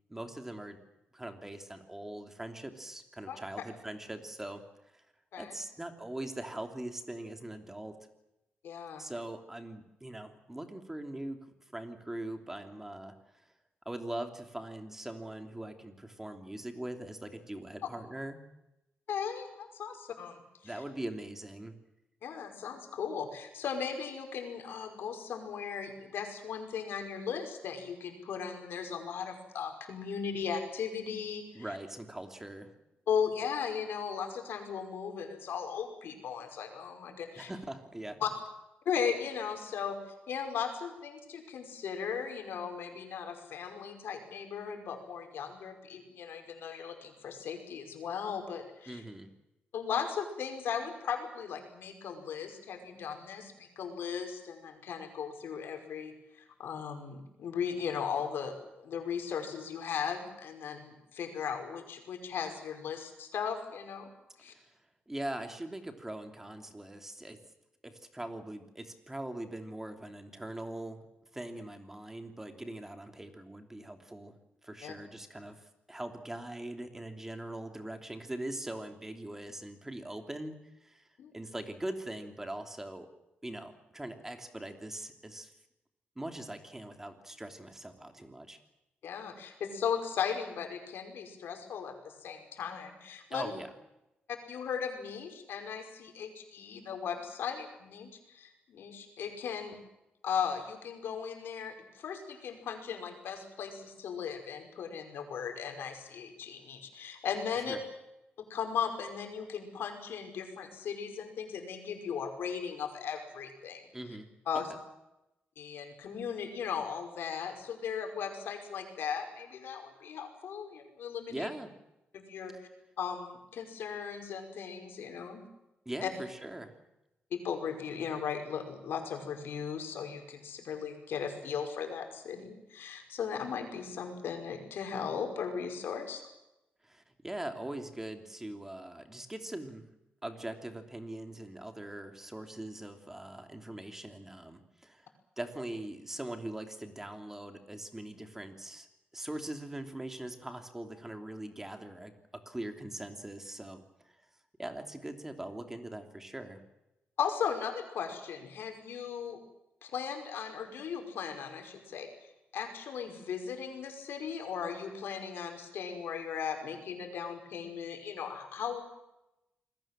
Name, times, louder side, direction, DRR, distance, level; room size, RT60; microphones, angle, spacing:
voice 1, 0.1-0.8 1.1-4.6 4.9-5.0 5.4-8.0 9.0-11.4 11.7-13.1 13.8-18.4 20.6-21.7 31.5-32.7 37.4-38.2 48.9-49.3 64.4-64.7 65.1-67.4 67.8-71.1 71.3-74.4 74.6-81.1 81.3-83.1 83.4-85.5 86.2-88.6 93.3-93.7 107.7-107.8 113.9-114.3 114.7-114.8 121.3-121.7 125.8-126.7 136.8-139.9 140.2-145.1 145.4-148.9 149.1-152.1 152.5-154.1 154.6-156.6, right 1 dB, 10° right, 6 dB, 3.0 m, -41 dB
voice 2, 8.6-9.1 19.1-20.8 22.2-31.8 33.1-37.5 38.2-38.3 38.9-40.0 40.3-49.0 49.7-64.1 64.4-64.5 74.8-74.9 81.2-81.3 89.0-93.5 94.5-99.8 100.2-107.8 108.5-113.8 114.5-114.7 115.6-121.5 122.1-122.5 123.0-125.4 126.0-126.1 127.3-136.2 157.2-159.4 159.8-162.1 162.5-168.8, left 7 dB, 80° left, 5 dB, 5.4 m, -37 dB
28.0 x 21.0 x 7.6 m, 0.93 s
wide cardioid pair, 140°, 4 cm